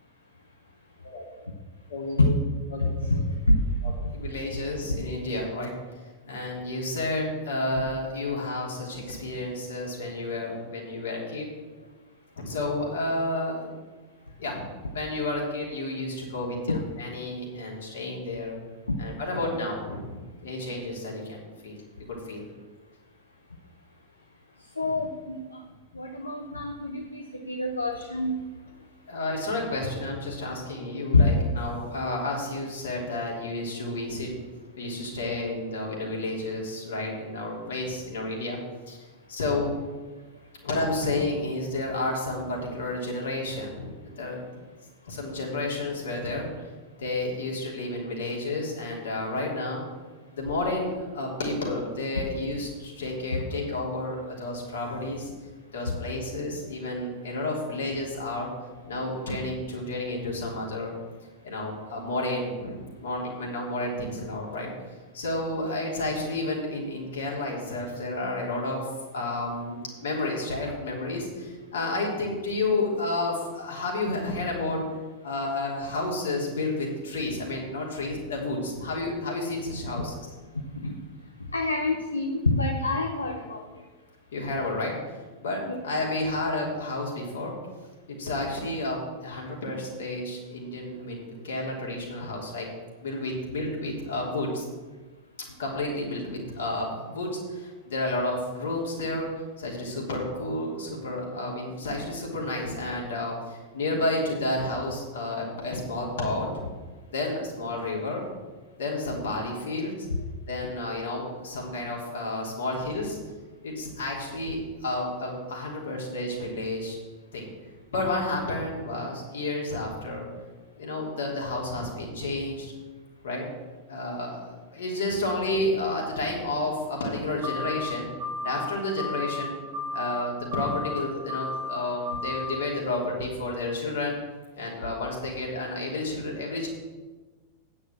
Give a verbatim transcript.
villages in India, right? And you said uh, you have such experiences when you were when you were a kid. So uh, yeah, when you were a kid, you used to go with your nanny and staying there. And what about now? Any changes that you can feel? You could feel. Uh, it's not a question. I'm just asking you. Like now, uh, as you said that you used to visit, we used to stay in the in the villages, right, in our place, in our area. So what I'm saying is there are some particular generation, there some generations were there. They used to live in villages, and uh, right now, the modern uh, people they used to take care, take over those properties, those places. Even a lot of villages are now turning to turning into some other, you know, uh, modern, modern, now modern things and all, right? So uh, it's actually even in, in Kerala itself, there are a lot of um, memories, childhood memories. Uh, I think, do you uh, f- have you heard about uh, houses built with trees? I mean, not trees, the woods. Have you have you seen such houses? You heard about, right? But I we had a house before. It's actually a hundred percentage Indian, I mean Kerala traditional house, like built with built with uh, woods, completely built with uh, woods. There are a lot of rooms there. It's actually super cool, super. I mean, it's actually super nice. And uh, nearby to that house, uh, a small pond, then a small river, then some barley fields, then uh, you know some kind of uh, small hills. It's actually a, a a hundred percentage village thing. But what happened was years after, you know, the, the house has been changed, right? Uh, it's just only uh, at the time of a particular generation. And after the generation, uh, the property will, you know, uh, they will divide the property for their children. And uh, once they get, and every children, every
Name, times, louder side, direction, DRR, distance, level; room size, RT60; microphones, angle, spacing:
voice 1, 1.9-2.3 2.7-2.8 3.8-5.7 6.3-11.5 12.4-13.7 14.4-14.7 14.9-18.6 19.0-21.8 22.1-22.4 24.8-25.0 29.1-34.3 34.8-38.6 38.9-39.0 39.3-39.7 40.6-44.4 45.0-46.7 47.0-49.8 50.3-55.3 55.7-58.5 58.8-60.9 61.4-64.7 65.1-68.9 69.1-74.9 75.2-80.3 84.3-87.5 88.1-92.7 93.0-94.6 95.6-99.3 99.6-106.5 107.1-108.2 108.8-110.1 110.5-113.2 113.6-117.0 117.3-117.5 117.9-120.3 120.8-122.7 123.2-123.5 123.9-128.1 128.4-129.6 129.9-134.2 134.6-136.7, left 2 dB, 65° left, -2 dB, 3.3 m, -31 dB
voice 2, 2.8-3.5 3.8-4.1 16.7-16.8 18.9-19.0 24.8-25.6 25.9-28.4 31.1-31.3 80.8-81.0 81.5-83.6 85.7-85.8, left 2 dB, 80° left, 3 dB, 0.9 m, -26 dB
sound 1, 127.4-127.9 128.2-128.7 129.0-129.5 129.7-130.2 130.5-131.0 131.3-131.8 132.1-132.5, left 2 dB, 30° right, 2.2 m, -33 dB
9.6 x 6.6 x 7.4 m, 1.3 s
figure-of-eight pair, 90°, 0 cm